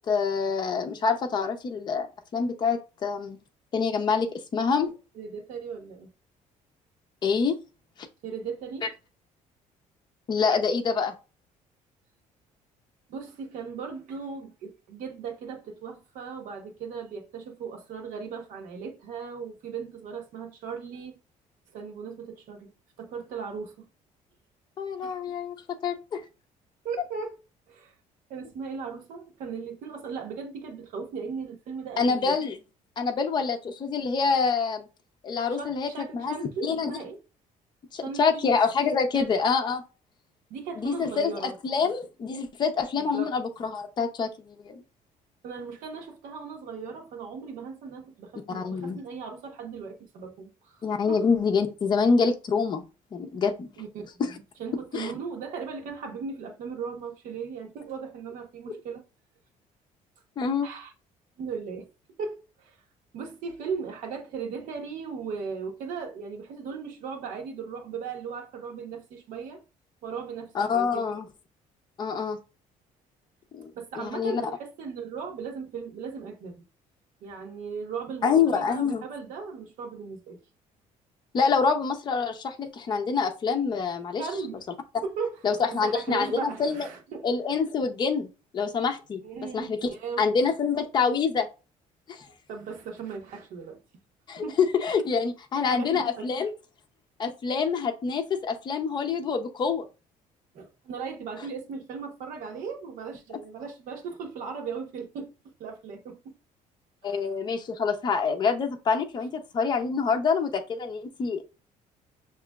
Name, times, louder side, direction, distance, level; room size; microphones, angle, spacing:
voice 1, 0.1-2.1 2.3-3.4 3.7-4.9 7.2-7.6 8.8-8.9 10.3-11.1 24.8-25.6 25.8-26.2 32.0-32.6 33.0-34.9 35.2-36.3 36.6-36.9 37.9-39.8 40.8-44.8 48.5-49.0 50.8-52.8 53.1-53.7 54.2-54.3 54.9-55.1 60.4-60.7 70.5-71.3 72.0-72.4 73.5-74.5 78.2-79.1 81.3-84.3 85.4-86.9 87.2-89.9 90.2-91.5 92.1-92.3 94.3-96.5 97.2-99.9 107.0-111.4, left 5 dB, 30° left, 0.7 m, -26 dB
voice 2, 5.1-6.1 8.2-8.9 13.1-21.2 21.7-22.7 23.0-23.8 25.0-25.2 26.8-27.3 27.7-27.9 28.3-32.3 35.5-37.2 37.9-38.5 39.1-39.3 40.5-41.5 43.0-43.3 45.4-50.8 51.1-51.2 53.8-59.0 60.6-60.9 61.4-61.9 62.2-62.7 63.1-69.6 70.0-71.0 73.7-76.6 77.2-80.4 84.2-84.6 85.0-85.4 85.7-87.3 89.2-90.2 92.5-93.8 94.4-94.7 95.6-96.3 100.5-105.3 105.6-106.3 107.0-107.2, right 5 dB, 70° right, 1.2 m, -37 dB
6.2 x 3.0 x 2.3 m
cardioid pair, 160°, 14 cm